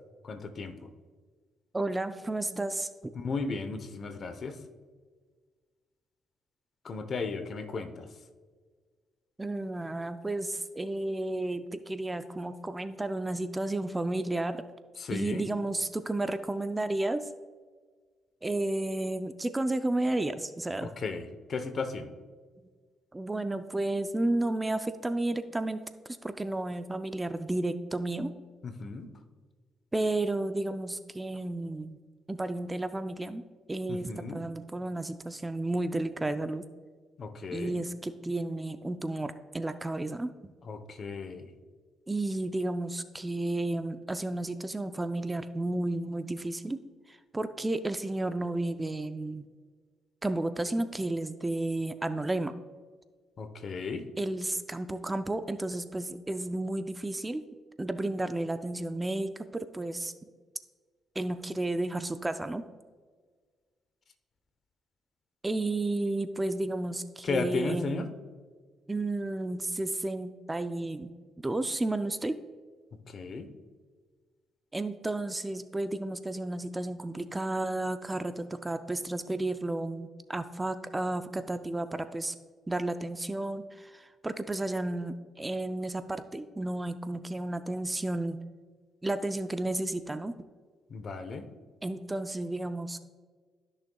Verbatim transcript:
¿Cuánto tiempo? Hola, ¿cómo estás? Muy bien, muchísimas gracias. ¿Cómo te ha ido? ¿Qué me cuentas? Nada, pues eh, te quería como comentar una situación familiar y Sí. digamos, ¿tú qué me recomendarías? Eh, ¿qué consejo me darías? O Ok. sea, ¿Qué situación? bueno, pues no me afecta a mí directamente, pues porque no es familiar directo mío, Ujú, pero digamos que mm, un pariente de la familia eh, está ujú. pasando por una situación muy delicada de salud Ok. y es que tiene un tumor en la cabeza. Ok. Y digamos que mm, ha sido una situación familiar muy, muy difícil porque el señor no vive en Campo Bogotá, sino que él es de Anolaima. Ok. Él es campo campo, entonces pues es muy difícil de brindarle la atención médica, pero pues él no quiere dejar su casa, ¿no? Y pues digamos ¿Qué edad tiene el que señor? mm, sesenta y dos, si mal no estoy. Ok. Entonces, pues digamos que ha sido una situación complicada, cada rato toca pues transferirlo a FAC, a Facatativá para pues darle atención, porque pues allá en, en esa parte no hay como que una atención, la atención que él necesita, ¿no? Vale. Entonces, digamos,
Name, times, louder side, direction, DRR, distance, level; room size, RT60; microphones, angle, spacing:
voice 1, 0.2-0.8 3.1-4.6 6.8-8.1 15.0-15.4 20.8-22.1 28.6-29.1 33.9-34.4 37.2-37.8 40.6-41.5 53.4-54.0 67.2-68.1 73.1-73.5 90.9-91.5, left 4 dB, 50° left, 9 dB, 0.9 m, -35 dB
voice 2, 1.7-3.1 9.4-14.6 15.1-17.3 18.4-20.9 23.1-25.8 26.2-28.3 29.9-32.0 32.3-33.4 33.7-36.7 37.5-40.3 42.1-46.8 47.1-49.5 50.2-52.5 54.2-57.4 57.8-60.1 61.2-62.6 65.4-68.1 68.9-71.1 71.4-72.4 74.7-82.3 82.7-88.4 89.0-90.3 91.8-93.0, right 2 dB, 15° right, 10 dB, 0.4 m, -32 dB
13.5 x 6.4 x 2.3 m, 1.5 s
cardioid pair, 90°, 0 cm